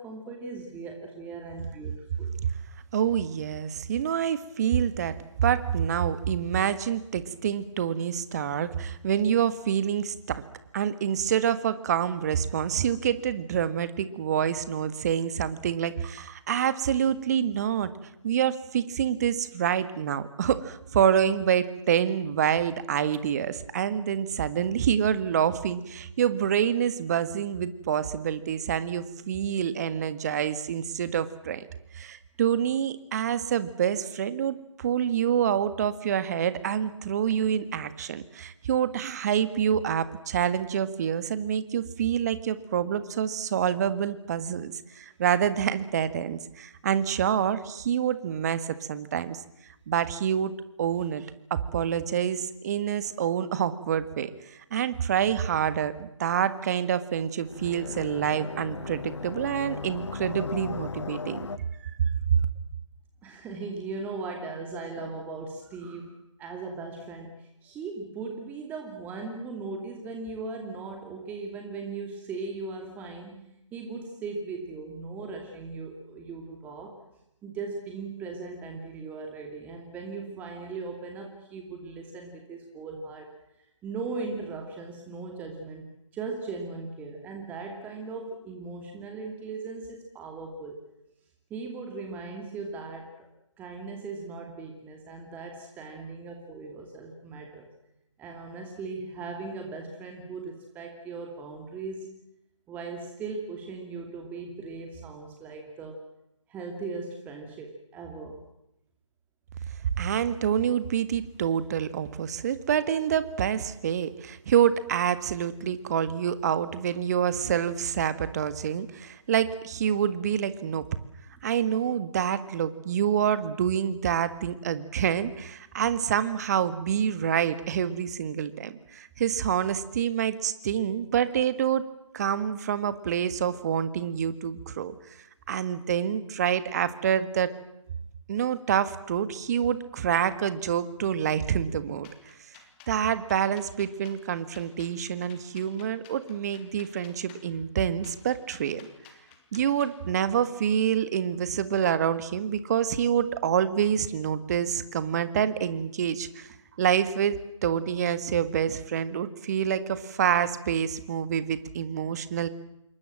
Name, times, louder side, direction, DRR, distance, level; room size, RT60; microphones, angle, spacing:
voice 1, 0.0-2.3 63.2-76.9 77.4-83.3 83.6-90.8 91.5-93.3 93.6-97.7 98.2-102.2 102.7-106.0 106.5-108.4, right 4 dB, 10° right, 3 dB, 2.4 m, -38 dB
voice 2, 2.9-10.4 10.7-17.9 18.2-31.7 31.9-49.4 49.9-50.5 50.8-51.2 51.5-61.4 61.8-62.4 109.9-120.9 121.4-131.8 132.1-134.9 135.5-137.5 138.3-142.1 142.9-148.8 149.5-156.5 156.8-162.5, right 9 dB, 30° right, 13 dB, 1.7 m, -27 dB
sound 1, 57.4-61.6, left 5 dB, 60° left, 1.4 m, -37 dB
sound 2, 142.0-150.0, left 8 dB, 20° left, 3.2 m, -54 dB
27.5 x 24.5 x 7.6 m, 0.83 s
figure-of-eight pair, 145°, 16 cm